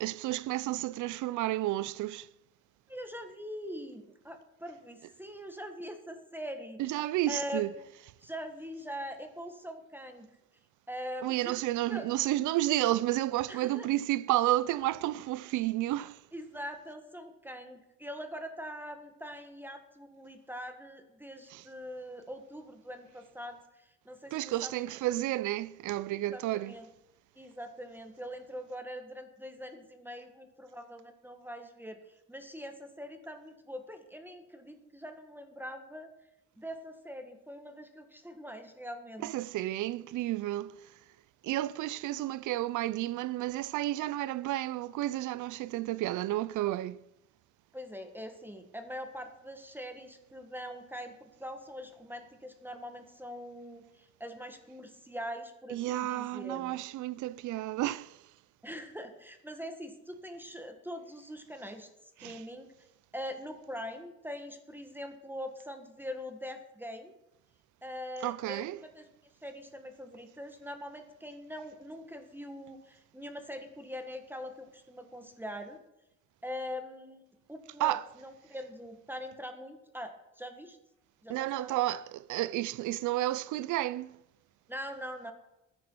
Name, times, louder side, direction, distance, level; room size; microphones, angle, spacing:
voice 1, 0.0-2.3 6.8-7.7 11.2-16.2 21.5-21.6 24.3-26.8 39.2-40.9 41.4-47.0 55.7-58.2 62.2-62.4 68.2-68.8 77.8-78.0 81.3-84.2, right 15 dB, 80° right, 0.5 m, -31 dB
voice 2, 2.9-7.0 7.3-7.6 8.2-10.3 10.9-11.5 11.9-12.0 13.5-13.9 16.3-24.7 26.1-26.9 27.3-36.1 36.6-39.3 47.7-56.7 58.6-61.9 62.2-62.7 63.1-67.1 67.8-69.0 69.4-75.8 76.4-80.8 81.2-81.8 84.7-85.3, equal, 5° right, 1.4 m, -43 dB
13.5 x 9.9 x 4.6 m
cardioid pair, 90°, 30 cm